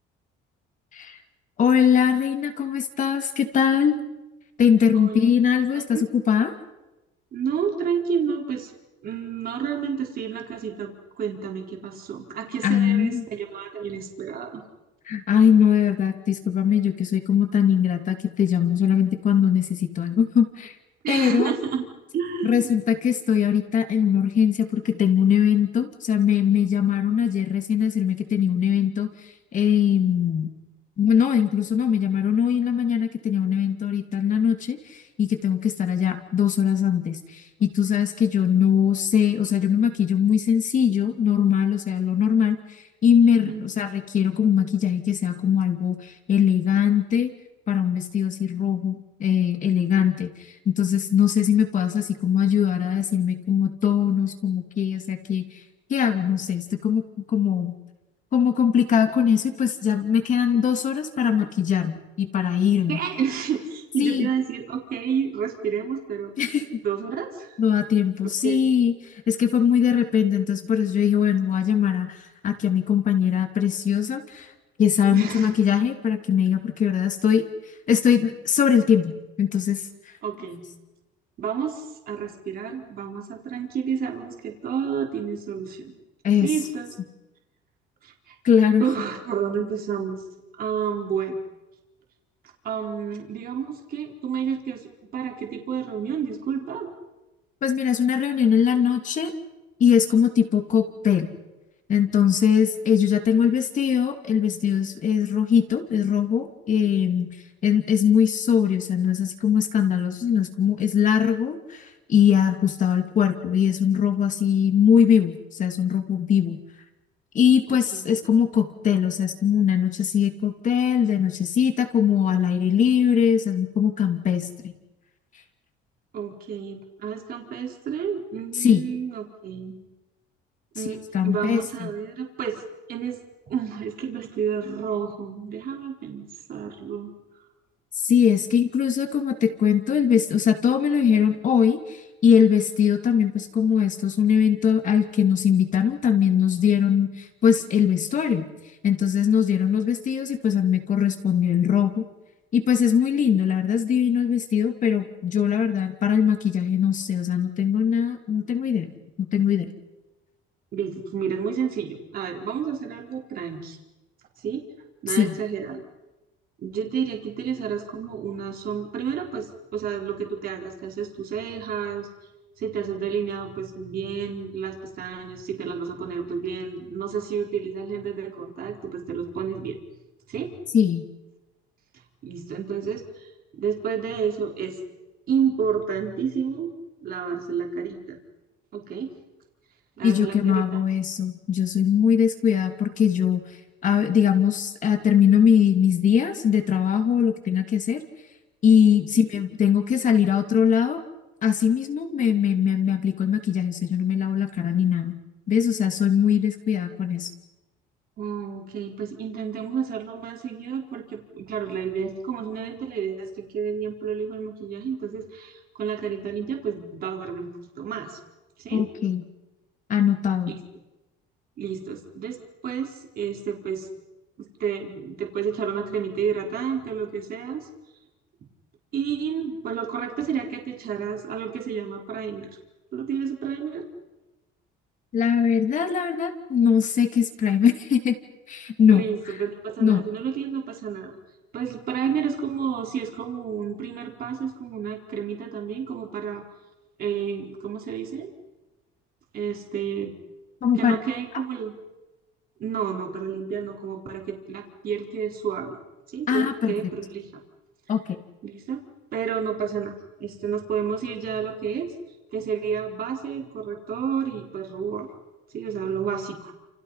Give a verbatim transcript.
Hola, Reina, ¿cómo estás? ¿Qué tal? ¿Te interrumpí en algo? ¿Estás Hola. ocupada? No, tranquilo, pues mm, no realmente estoy en la casita. Cuéntame qué pasó. ¿A qué se debe Ah, esta llamada tan inesperada? ay, no, de verdad, discúlpame, yo que soy como tan ingrata que te llamo solamente cuando necesito algo. Pero resulta que estoy ahorita en una urgencia porque tengo un evento, o sea, me, me llamaron ayer recién a decirme que tenía un evento, eh, no, incluso no, me llamaron hoy en la mañana que tenía un evento ahorita en la noche y que tengo que estar allá dos horas antes. Y tú sabes que yo no sé, o sea, yo me maquillo muy sencillo, normal, o sea, lo normal, y me, o sea, requiero como un maquillaje que sea como algo elegante para un vestido así rojo, eh, elegante. Entonces, no sé si me puedas así como ayudar a decirme como tonos, como qué, o sea, qué, qué hago, no sé, estoy como, como, como complicada con eso y pues ya me quedan dos horas para maquillarme y para ¿Qué? irme. Y yo te iba a Sí, decir, ok, respiremos, pero ¿dos horas? no da tiempo, ¿Por qué? sí, es que fue muy de repente, entonces por eso yo dije, bueno, voy a llamar a, aquí a mi compañera preciosa que sabe mucho maquillaje para que me diga porque de verdad estoy, estoy sobre el tiempo. Entonces, Ok, vamos a respirar, vamos a tranquilizarnos que todo tiene solución. eso, ¿Listas? sí, claro. Uf, ¿por dónde empezamos? Ah, bueno, am, digamos que tú me dices que es para qué tipo de reunión, disculpa. Pues mira, es una reunión en la noche y es como tipo cóctel. Entonces, eh, yo ya tengo el vestido, el vestido es, es rojito, es rojo, eh, en- es muy sobrio, o sea, no es así como escandaloso, sino es como, es largo y ajustado al cuerpo y es un rojo así muy vivo, o sea, es un rojo vivo. Y Ok. pues es como cóctel, o sea, es como una noche así de cóctel, de nochecita, como al aire libre, o sea, es como campestre. Ok, aves campestre. Sí, Mm, ok. sí, es Mm, vamos a campestre. ver, pues, en es, es que el vestido es rojo. Déjame pensarlo. Sí, es que incluso como te cuento, el vestido, o sea, todo me lo dijeron hoy y el vestido también, pues como esto es un evento al que nos invitaron, también nos dieron pues el vestuario. Entonces nos dieron los vestidos y pues a mí me correspondió el rojo. Y pues es muy lindo, la verdad es divino el vestido, pero yo la verdad para el maquillaje no sé, o sea, no tengo nada, no tengo idea, no tengo idea. Listo, pues mira, es muy sencillo. A ver, vamos a hacer algo tranqui, ¿sí? Nada Sí, exagerado. Yo te diría que utilizaras como una sombra. Primero, pues, o sea, lo que tú te hagas, que haces tus cejas, si te haces delineado, pues bien, las pestañas, si te las vas a poner, pues bien. No sé si utilizas lentes de contacto, pues te los pones bien, ¿sí? sí, Listo, entonces, después de eso, es importantísimo lavarse la carita, ¿ok? y Lavarse yo la que no carita. hago eso, yo soy muy descuidada porque yo, ah, digamos, ah, termino mi- mis días de trabajo, lo que tenga que hacer, y si me tengo que salir a otro lado, así mismo me, me, me, me aplico el maquillaje, o sea, yo no me lavo la cara ni nada, ¿ves? O sea, soy muy descuidada con eso. Ok, pues intentemos hacerlo más seguido porque, claro, la idea es, como es un evento, la idea es que quede bien prolijo el maquillaje, entonces con la carita limpia pues vas a ver un poquito más, ¿sí? Ok, anotado. Listo, listos. Después, este, pues te, te puedes echar una cremita hidratante o lo que seas y pues lo correcto sería que te echaras algo que se llama primer. ¿Lo tienes primer? La verdad, la verdad, no sé qué es primer. No, Listo, pues no pasa nada. Si no. no lo tienes, no pasa nada. Pues primer es como, si es como un primer paso, es como una cremita también, como para, eh, ¿cómo se dice? Este, Como que para... no quede como el, no, no, para limpiar, no, como para que la piel quede suave, ¿sí? Que Ah, quede perfecto. prolija. Ok. ¿Listo? Pero no pasa nada. Este, nos podemos ir ya a lo que es, que sería base, corrector y pues rubor, ¿sí? O sea, lo básico.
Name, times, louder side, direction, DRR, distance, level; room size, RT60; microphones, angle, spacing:
voice 1, 1.6-4.0 4.6-6.5 12.6-13.2 15.1-20.7 21.1-21.5 22.4-29.1 29.5-30.5 31.0-42.6 43.0-46.0 46.3-47.3 47.7-50.3 50.7-55.4 55.9-57.0 57.3-57.7 58.3-63.0 64.0-64.3 66.4-66.8 67.6-68.9 69.3-72.1 72.4-74.5 74.8-77.4 77.9-79.8 86.2-86.5 88.4-88.8 97.6-99.3 99.8-101.3 101.9-107.3 107.6-116.6 117.3-124.7 128.6-128.8 131.1-131.9 138.0-142.0 142.2-147.1 147.4-148.4 148.8-152.0 152.5-158.9 159.2-159.7 165.2-165.3 180.7-181.0 190.0-193.4 193.8-198.0 198.6-201.0 201.4-205.2 205.5-207.3 218.7-219.2 219.9-220.5 235.1-238.2 238.5-239.0 239.8-240.0 250.6-251.0 256.3-256.9 257.9-258.2, left 8 dB, 40° left, 6 dB, 2.7 m, -21 dB
voice 2, 4.9-5.3 5.7-6.0 7.3-8.7 9.0-14.6 21.0-21.8 22.1-22.8 43.5-43.6 62.9-66.3 66.8-67.6 68.4-68.7 75.1-75.5 80.2-80.7 81.4-85.9 86.4-86.9 88.0-88.4 88.8-90.2 90.6-91.4 92.6-96.9 117.7-118.1 126.1-129.8 130.7-132.6 132.9-133.2 133.5-137.1 160.7-163.8 164.4-164.6 165.0-165.9 166.6-172.1 172.6-179.8 180.3-180.5 182.2-184.8 185.3-186.7 187.0-188.2 188.7-189.1 190.0-190.6 198.9-199.1 208.2-218.2 218.6-218.8 220.5-220.6 221.6-223.9 224.4-227.7 228.9-232.5 232.9-233.9 238.9-241.2 241.5-246.4 247.0-248.3 249.3-250.1 250.7-251.7 252.6-255.8 256.1-257.3 258.4-258.8 259.1-259.9 260.2-261.9 262.3-265.1 265.5-266.5, right 7 dB, 45° right, 2 dB, 4.3 m, -30 dB
29.5 x 28.5 x 5.8 m, 1.0 s
cardioid pair, 140°, 20 cm